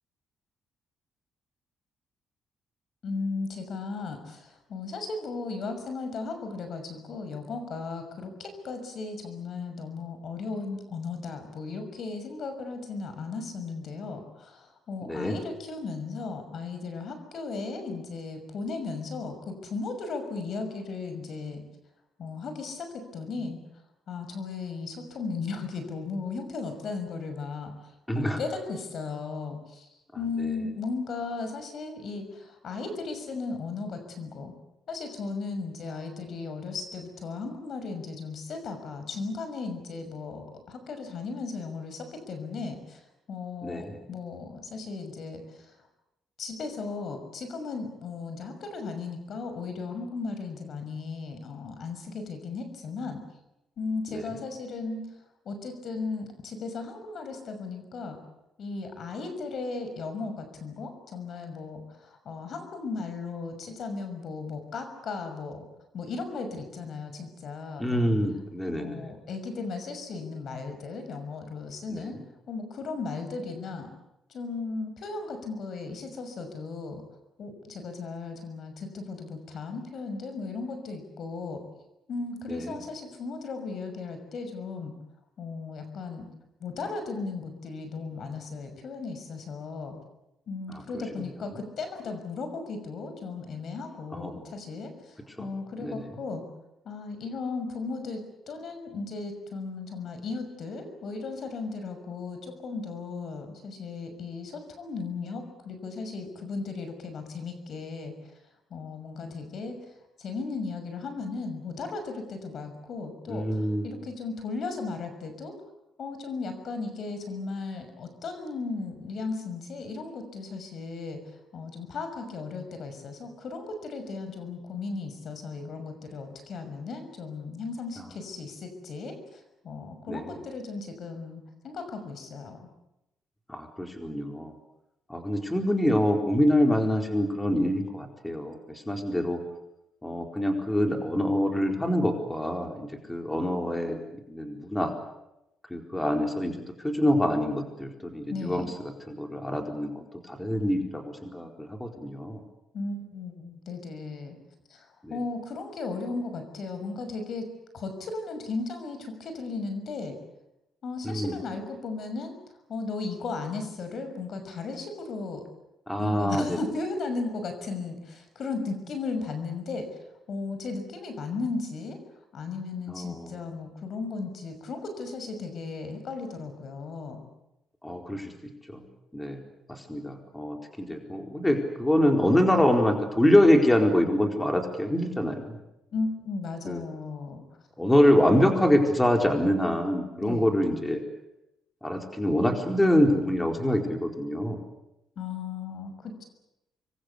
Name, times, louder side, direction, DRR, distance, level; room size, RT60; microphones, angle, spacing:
voice 1, 3.0-21.6 22.2-22.9 23.1-23.6 24.1-27.7 28.1-29.9 30.1-34.5 34.9-43.0 43.3-45.7 46.4-53.2 53.8-55.0 55.4-58.2 58.6-65.6 65.9-68.1 68.8-72.2 72.5-73.9 74.3-77.0 77.4-81.6 82.1-84.9 85.4-86.2 86.6-90.0 90.5-96.4 96.8-108.1 108.7-109.8 110.2-115.5 116.0-121.2 121.5-132.7 148.3-148.7 152.7-154.4 154.7-157.4 157.7-160.1 160.8-162.4 162.7-165.4 166.0-169.8 170.3-172.0 172.3-177.2 185.9-187.4 190.2-190.6 195.2-196.2, left 4 dB, 60° left, 8 dB, 6.2 m, -36 dB
voice 2, 15.1-15.4 28.1-28.4 43.6-44.0 54.1-54.3 67.8-69.1 71.9-72.0 82.5-82.8 90.7-90.8 94.1-94.3 95.4-95.5 95.8-96.0 113.3-114.0 130.1-130.4 133.5-134.5 135.1-139.4 140.0-144.0 144.3-144.9 145.7-146.5 146.8-148.6 149.1-152.4 155.0-155.2 161.0-161.3 165.9-166.6 172.9-173.4 177.8-178.3 178.7-178.8 179.1-179.4 179.7-185.6 186.7-186.8 187.8-191.0 191.8-194.6, left 1 dB, 10° left, 3 dB, 4.4 m, -25 dB
26.5 x 23.0 x 8.4 m, 0.89 s
cardioid pair, 90°, 0 cm